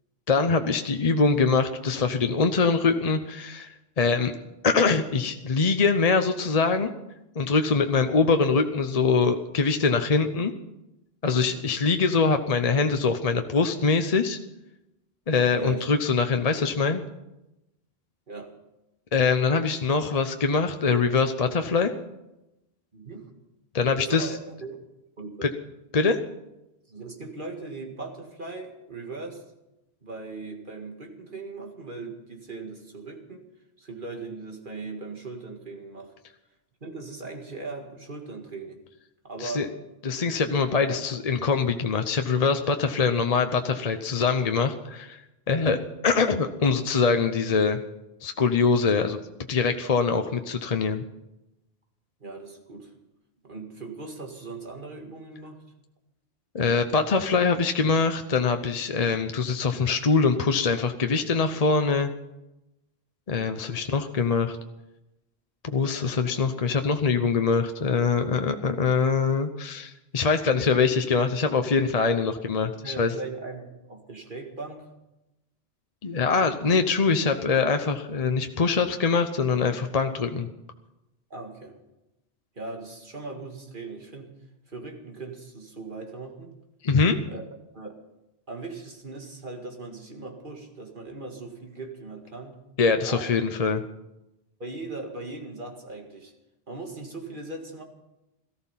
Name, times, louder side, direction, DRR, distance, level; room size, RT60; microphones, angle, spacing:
voice 1, 0.3-4.3 4.6-6.9 7.4-10.5 11.2-14.4 15.3-17.0 19.1-21.9 23.7-24.3 25.4-25.5 25.9-26.2 39.4-39.7 40.0-45.2 45.5-47.8 48.2-49.2 49.5-51.0 56.5-62.1 63.3-64.6 65.6-73.1 76.0-80.5 86.8-87.2 92.8-93.9, left 4 dB, 40° left, 7 dB, 0.8 m, -23 dB
voice 2, 11.4-11.7 15.5-15.9 18.3-18.5 22.9-23.3 24.0-24.8 25.2-25.5 26.9-29.4 30.0-33.5 33.8-36.1 36.8-38.8 39.2-39.8 40.5-41.0 45.6-45.8 52.2-52.9 53.4-55.6 63.7-63.8 72.8-74.9 81.3-81.8 82.6-84.3 84.7-86.5 87.3-87.5 87.7-87.9 88.5-92.6 93.1-93.3 94.6-96.3 96.7-97.8, right 3 dB, 50° right, 2 dB, 2.2 m, -39 dB
17.5 x 14.0 x 5.7 m, 0.94 s
omnidirectional pair, 1.1 m